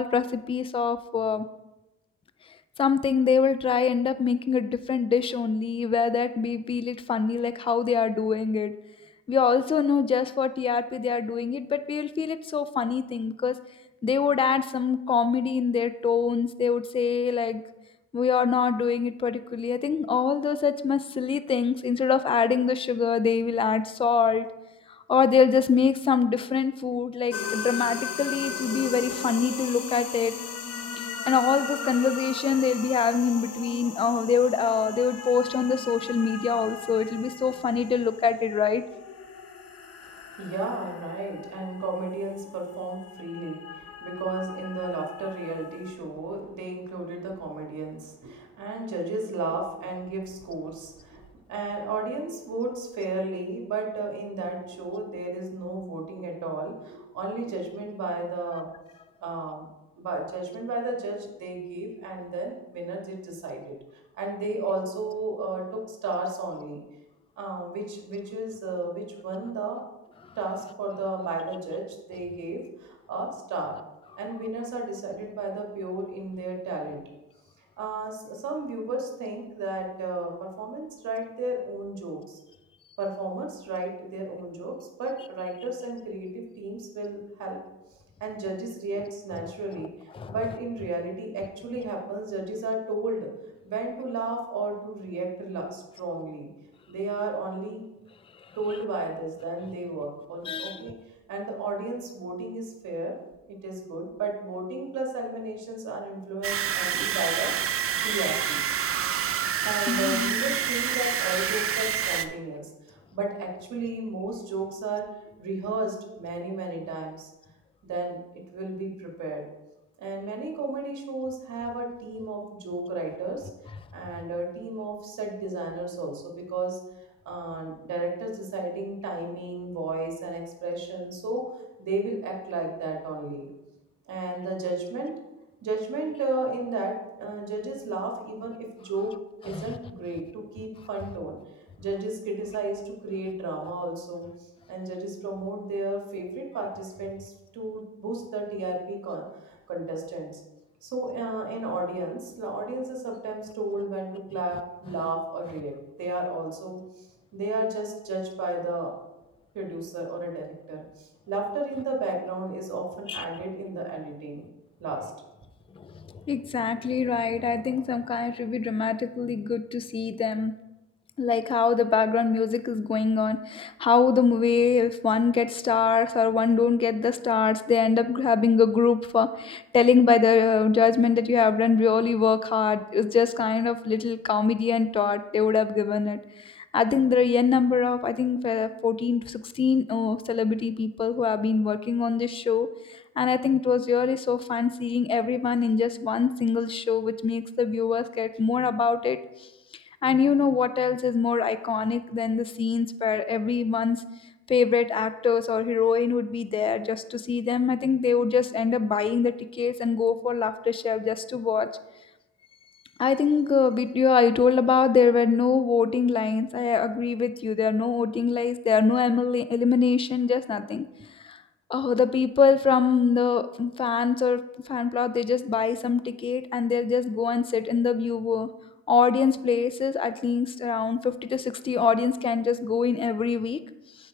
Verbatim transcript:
recipes of uh, something, they will try end up making a different dish only where that we feel it funny like how they are doing it. We also know just for TRP they are doing it, but we will feel it so funny thing because they would add some comedy in their tones. They would say like we are not doing it particularly. I think all those such much silly things, instead of adding the sugar they will add salt, or they'll just make some different food like dramatically it will be very funny to look at it. And all this conversation they'll be having in between, uh, they would uh, they would post on the social media also. It will be so funny to look at it, right? Yeah, right. And comedians perform freely because in the laughter reality show, they included the comedians. And judges laugh and give scores. And audience votes fairly, but uh, in that show, there is no voting at all. Only judgment by the um, but judgment by the judge they gave, and then winners is decided. And they also uh, took stars only, uh, which which is uh, which won the task for the by the judge they gave a star, and winners are decided by the pure in their talent. Uh, s- some viewers think that uh, performance write their own jokes performers write their own jokes, but writers and creative teams will help, and judges reacts naturally. But in reality actually happens, judges are told when to laugh or to react la- strongly. They are only told by this, then they work also. Okay, and the audience voting is fair, it is good, but voting plus eliminations are influenced only by the T R P. And uh, viewers think that all jokes are spontaneous, but actually most jokes are rehearsed many many times, then it will be prepared. And many comedy shows have a team of joke writers and a team of set designers also, because uh, directors deciding timing, voice and expression, so they will act like that only. And the judgment judgment uh, in that uh, judges laugh even if joke isn't great to keep fun tone. Judges criticize to create drama also, and judges promote their favorite participants to boost the T R P con- contestants. So uh, in audience, the audience is sometimes told when to clap, laugh or react. They are also they are just judged by the producer or a director. Laughter in the background is often added in the editing last. Exactly right. I think some kind should be dramatically good to see them, like how the background music is going on, how the movie, if one gets stars or one don't get the stars, they end up having a group for telling by the uh, judgment that you have done really work hard. It's just kind of little comedy and thought they would have given it. I think there are a number of, I think uh, fourteen to sixteen uh, celebrity people who have been working on this show, and I think it was really so fun seeing everyone in just one single show, which makes the viewers get more about it. And you know what else is more iconic than the scenes where everyone's favorite actors or heroine would be there just to see them? I think they would just end up buying the tickets and go for Laughter Chef just to watch. I think uh, bit you I told about there were no voting lines. I agree with you. There are no voting lines. There are no emil- elimination. Just nothing. Oh, the people from the fans or fan plot, they just buy some ticket and they'll just go and sit in the viewer audience places. At least around fifty to sixty audience can just go in every week,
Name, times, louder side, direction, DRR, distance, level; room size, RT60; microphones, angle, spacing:
voice 1, 0.0-1.5 2.8-8.7 9.3-13.6 14.0-17.6 18.1-24.5 25.1-30.3 31.3-38.8 58.5-58.6 88.9-89.0 89.3-90.6 98.7-98.8 100.4-100.8 109.9-110.6 123.7-123.8 139.4-139.8 154.8-155.1 163.1-163.3 165.8-165.9 166.3-170.5 171.2-199.2 200.0-204.0 204.5-211.7 213.0-220.9 221.2-221.4 221.7-228.5 228.9-233.6, left 6 dB, 20° left, 14 dB, 0.4 m, -24 dB
sound 1, 27.3-45.9, left 7 dB, 55° left, 0.9 m, -37 dB
voice 2, 40.3-51.2 51.5-58.7 59.2-59.7 60.0-63.8 64.2-66.8 67.4-69.8 70.4-71.8 72.1-73.8 74.2-77.0 77.8-82.4 83.0-87.6 88.2-89.9 90.3-93.3 93.6-96.5 96.9-97.8 98.6-101.0 101.3-103.1 103.5-107.5 108.0-108.6 109.6-115.1 115.4-117.3 117.8-119.4 120.0-123.5 123.9-126.8 127.3-131.4 131.8-133.5 134.1-135.1 135.6-139.1 139.4-141.4 141.8-144.3 144.7-150.4 150.8-156.8 157.3-158.9 159.5-164.5 164.8-165.1, right 2 dB, 75° right, 1 dB, 2.0 m, -33 dB
sound 2, 106.4-112.2, right 9 dB, 50° right, 0.6 m, -27 dB
8.8 x 4.5 x 4.8 m, 0.97 s
cardioid pair, 90°, 30 cm